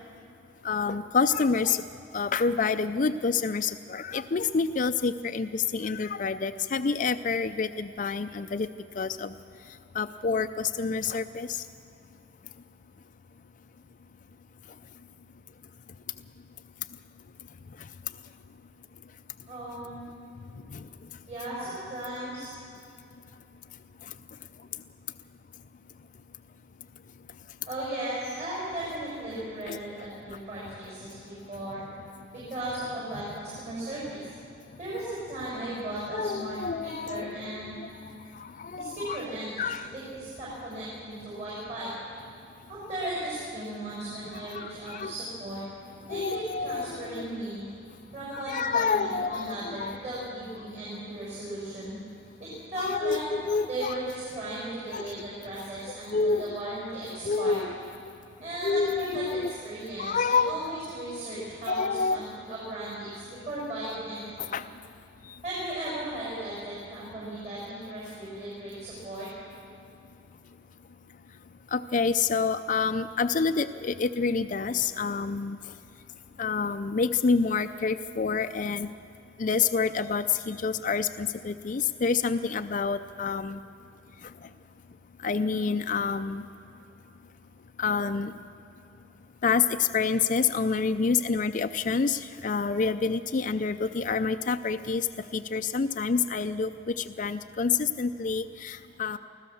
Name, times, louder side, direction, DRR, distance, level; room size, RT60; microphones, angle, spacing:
voice 1, 0.6-1.8 2.1-8.7 9.0-9.3 9.9-11.6 20.7-20.9 29.7-29.8 36.1-37.9 38.3-39.2 39.6-39.9 44.3-45.1 46.1-47.4 48.3-50.0 52.8-54.0 54.9-55.0 55.8-56.6 57.2-57.7 58.0-58.2 58.6-59.5 60.0-60.6 61.7-62.2 64.4-64.7 65.3-65.4 71.7-75.6 76.4-78.9 79.4-83.6 85.2-86.5 87.8-88.3 89.4-95.1 95.3-96.7 97.0-99.2, left 5 dB, 45° left, 8 dB, 0.5 m, -28 dB
voice 2, 19.5-20.1 21.3-22.5 27.7-31.9 32.3-34.2 34.8-37.7 38.8-39.6 39.9-42.0 42.7-45.6 46.1-47.6 48.1-52.0 52.4-53.2 53.7-57.6 58.4-64.2 65.4-69.3, right 1 dB, 40° right, -7 dB, 5.9 m, -36 dB
24.5 x 16.0 x 7.1 m, 2.7 s
head